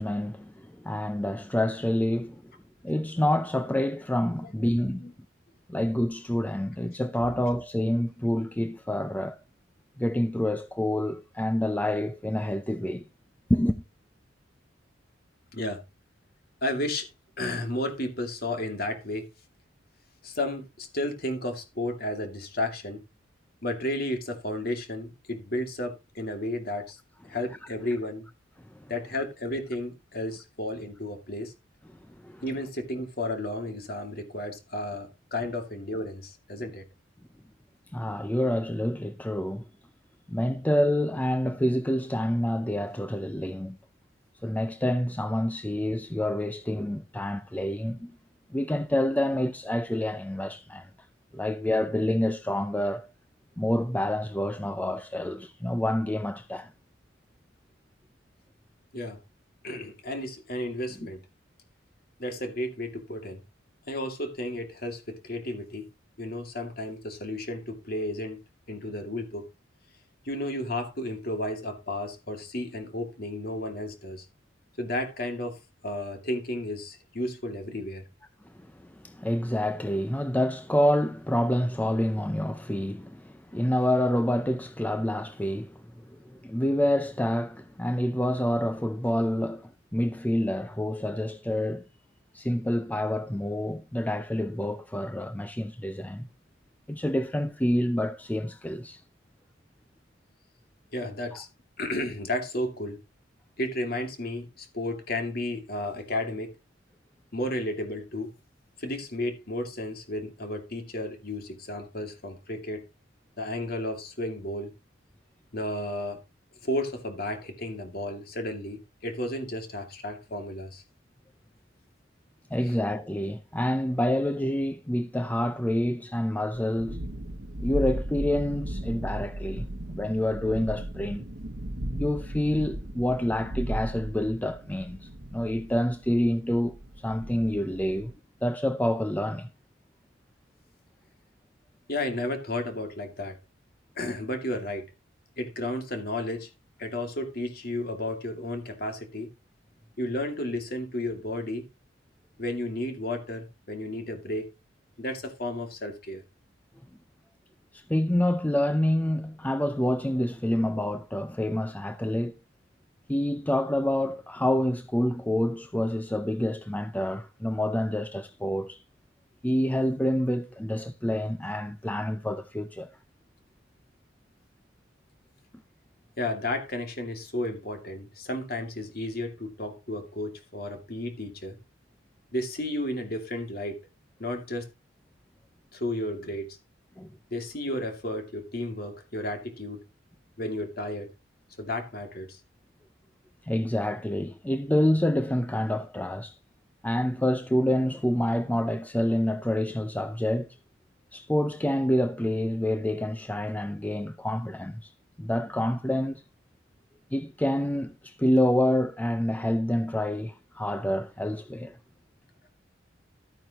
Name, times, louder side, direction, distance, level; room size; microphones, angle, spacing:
voice 1, 0.0-2.4 2.8-5.1 5.7-9.4 10.0-13.1 13.5-13.8 28.8-28.9 32.2-32.4 37.9-39.7 40.3-43.8 44.4-48.1 48.5-50.9 51.3-53.1 53.6-56.7 78.5-91.8 92.3-96.3 96.9-99.0 101.3-101.4 122.5-127.0 127.6-131.2 131.9-138.1 138.4-139.5 157.7-162.3 163.1-168.8 169.4-172.9 187.0-187.1 193.5-196.4 196.8-200.5 201.1-204.9 205.2-206.2 207.1-211.8, left 1 dB, 10° left, 0.5 m, -27 dB
voice 2, 15.5-15.8 16.6-17.1 17.4-19.3 20.2-23.0 23.6-27.0 27.3-28.3 28.9-31.5 32.4-36.8 58.9-59.2 59.6-61.2 62.2-63.4 63.9-65.9 66.2-68.4 68.7-69.5 70.3-74.3 74.8-75.6 75.8-78.0 100.9-101.5 101.8-103.0 103.6-106.5 107.3-108.3 108.8-112.8 113.4-114.7 115.5-116.2 116.6-120.8 141.9-143.4 144.0-144.9 145.4-146.5 146.8-149.3 150.0-151.6 152.4-154.5 155.0-156.2 176.2-181.6 182.3-183.8 184.2-184.7 185.7-186.6 187.3-189.8 190.4-191.1 191.6-192.4, left 1 dB, 50° left, 2.5 m, -33 dB
Thunderstorm, 126.5-138.1, right 1 dB, 60° right, 1.1 m, -36 dB
13.0 x 9.2 x 3.0 m
head